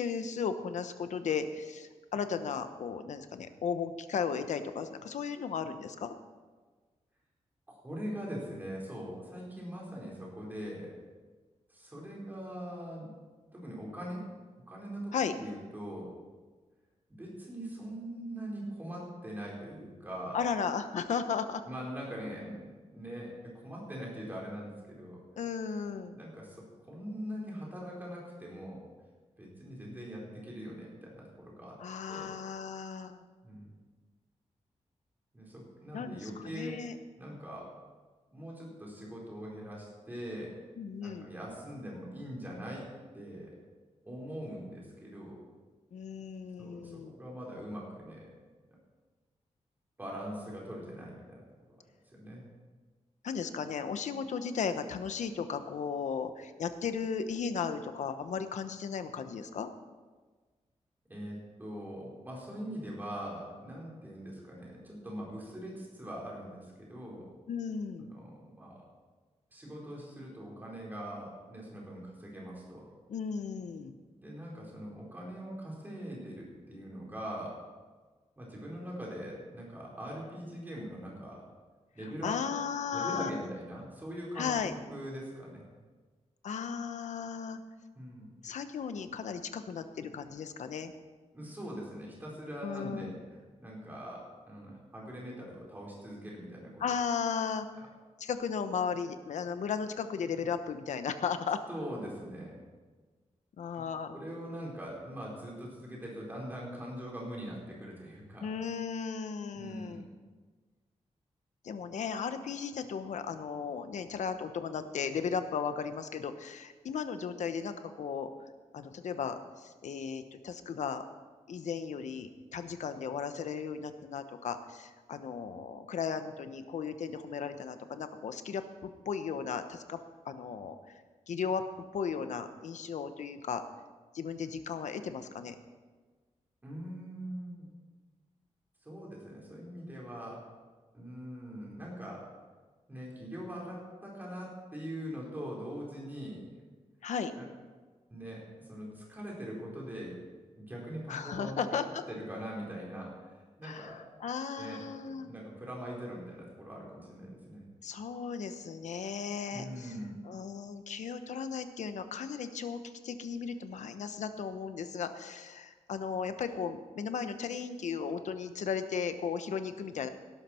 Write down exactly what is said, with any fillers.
点数をこなすことで、新たな、こう、なんですかね、応募機会を得たりとか、なんかそういうのがあるんですか？これがですね、そう、最近まさにそこで、それが特にお金お金のとこはい。ろで言うと、別にそんなに困ってないというか、あらら。ま、なんかねね、困ってないって言うとあれなんですけど、うーん。なんかそこんなに働かなくても、別に全然やってけるよねみたいなところがあって、ああ、うん。で、そなのでなんですか余計、ね。なんか、もうちょっと仕事を減らして、うんうん。なんか休んでもいいんじゃないって思うんですけど、うそう、そーん。こがまだうまくね、なバランスが取れてないみたいなところがあるんですよね。なんですかね、お仕事自体が楽しいとか、こう、やってる意義があるとか、あんまり感じてない感じですか？えーっと、ま、そういう意味では、何て言うんですかね、ちょっと、ま、薄れつつはあるんですけど、うーん。その、まあ、仕事をするとお金がね、その分稼げますと。うーん。で、なんかそのお金を稼いでるっていうのが、ま、自分の中でなんか アールピージー ゲームのなんか、レベルアップレベル上げああ、みたいな、そういう感はい。覚ですかね。ああ、うん。作業にかなり近くなってる感じですかね。うん、そうですね。ひたすらうなんで、ーん。なんか、うん、アグレメタルを倒し続けるみたいなことをああ、あ、近くの周り、あの、村の近くでレベルアップみたいな。そうですね。で、こああ、れをなんか、まあ、ずっと続けてるとだんだん感情が無になってくるといううか、うーん。ん、でもね、アールピージー だとほら、あの、ね、チャラーっと音が鳴ってレベルアップは分かりますけど、今の状態でなんかこう、あの、例えば、えっと、タスクが以前より短時間で終わらせられるようになったなとか、あの、クライアントにこういう点で褒められたなとか、なんかこうスキルアップっぽいような、タスクアップあの、技量アップっぽいような印象というか、自分で実感は得てますかね？うーん、そうですね。そういう意味では、うーん、なんか、ね、技量は上がったかなっていうのと同時に、はい。なんね、その疲れてることで、逆にパフォーマンスが落ちてるかなみたいな、なんか、ね、ああ。なんかプラマイゼロみたいなところあるかもしれないですね。そうですうーね。ん。うーん、休を取らないっていうのはかなり長期的に見るとマイナスだと思うんですが、あの、やっぱりこう、目の前のチャリーンっていう音に釣られて、こう拾いに行くみたいな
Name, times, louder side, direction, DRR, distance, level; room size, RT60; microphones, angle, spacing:
voice 1, 0.0-6.2 15.1-15.3 20.3-21.6 25.4-26.2 31.8-33.2 35.9-37.0 40.8-41.3 45.9-47.1 53.2-59.7 67.5-68.1 73.1-74.0 82.0-83.3 84.3-84.7 86.4-87.6 88.4-90.9 92.6-93.2 96.8-97.7 98.2-101.6 103.6-104.2 108.4-110.0 111.6-118.3 118.7-121.0 121.5-130.0 130.2-131.0 131.3-133.6 134.1-135.5 147.0-147.3 151.1-152.0 153.6-155.3 157.8-160.0 160.2-170.1, left 6 dB, 85° left, 9 dB, 1.0 m, -36 dB
voice 2, 7.8-10.9 11.7-13.1 13.5-14.2 14.7-16.1 17.1-20.4 21.7-23.3 23.6-25.2 26.2-28.8 29.4-31.8 32.1-32.3 33.4-33.7 35.3-36.8 37.2-37.7 38.3-40.5 41.0-42.9 43.1-43.5 44.0-45.4 46.6-48.3 50.0-51.4 52.2-52.4 61.1-67.3 68.0-68.8 69.5-72.9 74.2-77.6 78.4-81.4 81.9-82.4 82.9-84.6 84.9-85.6 88.0-88.3 91.3-97.0 101.7-102.6 103.7-103.8 104.1-108.5 109.5-110.1 136.6-137.7 138.8-140.4 140.9-142.2 142.9-146.4 148.1-150.1 150.6-151.8 152.1-154.0 154.6-157.6 159.5-160.2, equal, 15° right, -4 dB, 4.4 m, -42 dB
18.0 x 11.5 x 4.4 m, 1.4 s
wide cardioid pair, 175°, 12 cm